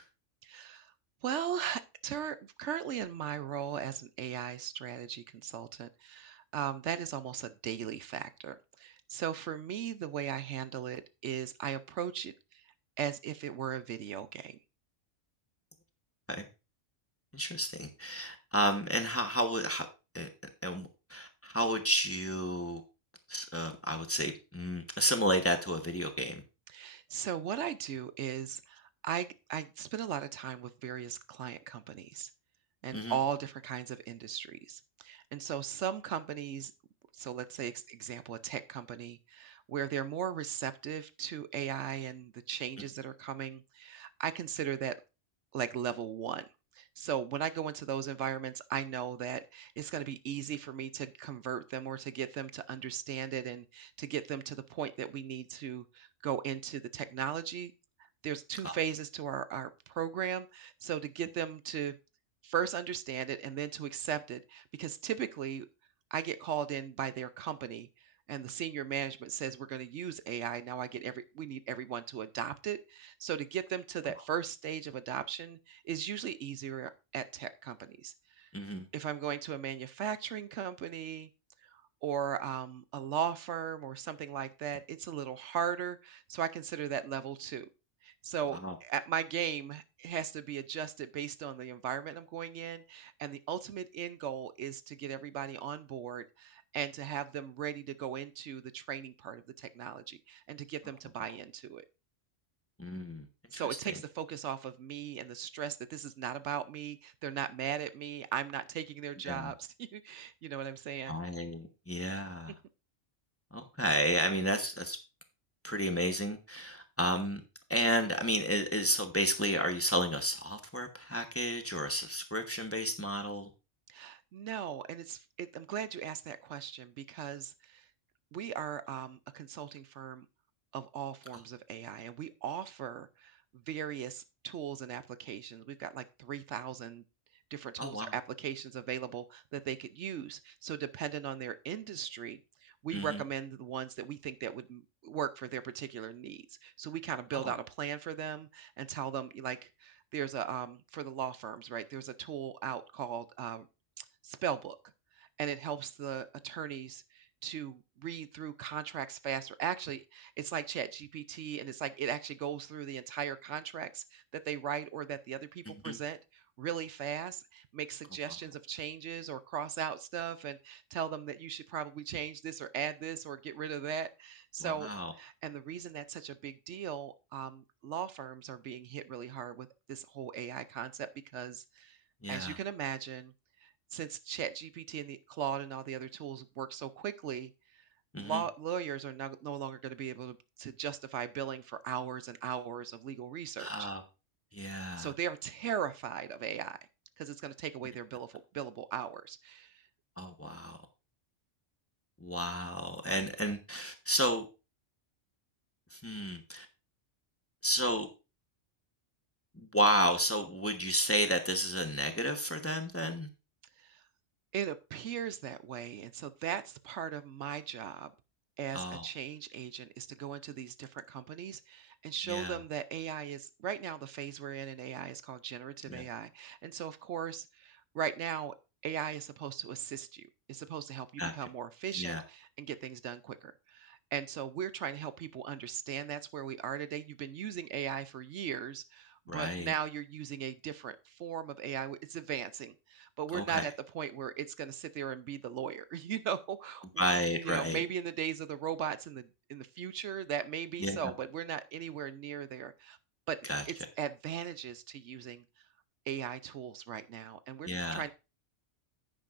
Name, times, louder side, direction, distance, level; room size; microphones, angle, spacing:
voice 1, 0.4-0.9 1.2-12.6 13.0-14.6 26.7-32.3 32.8-36.7 37.1-45.0 45.5-46.4 46.8-57.7 58.2-62.0 62.4-65.7 66.1-78.5 78.9-81.3 81.6-87.7 88.0-101.8 103.5-111.1 123.9-127.8 128.3-130.3 130.7-137.0 137.5-153.7 154.0-154.8 155.2-174.9 175.1-182.0 182.3-183.3 183.6-187.5 188.2-193.9 195.0-196.8 197.2-199.8 213.8-214.0 214.5-218.1 218.6-228.5 228.8-230.2 230.5-247.0 247.4-253.0 253.3-253.4 253.7-255.4 256.1-258.1, right 9 dB, 75° right, 0.9 m, -38 dB
voice 2, 17.3-19.9 20.1-20.3 20.6-22.8 23.3-26.4 32.9-33.2 58.6-58.7 78.5-78.9 88.6-88.8 102.8-103.3 103.5-103.8 109.2-109.5 111.1-112.5 113.5-115.0 115.6-117.4 117.7-123.5 137.8-138.1 142.9-143.2 147.3-147.6 165.7-166.0 174.6-175.1 182.2-182.6 188.1-188.4 193.6-194.0 194.5-195.1 200.2-200.8 202.2-204.5 205.9-206.7 207.6-208.1 209.5-213.3 218.7-219.1 222.3-222.6 225.9-226.0 231.2-231.3 231.9-232.2 239.3-239.7 243.3-243.7 247.0-247.8 250.8-251.0 253.4-253.6 257.7-258.0, equal, 10° left, 1.0 m, -32 dB
10.5 x 8.9 x 2.5 m
omnidirectional pair, 1.2 m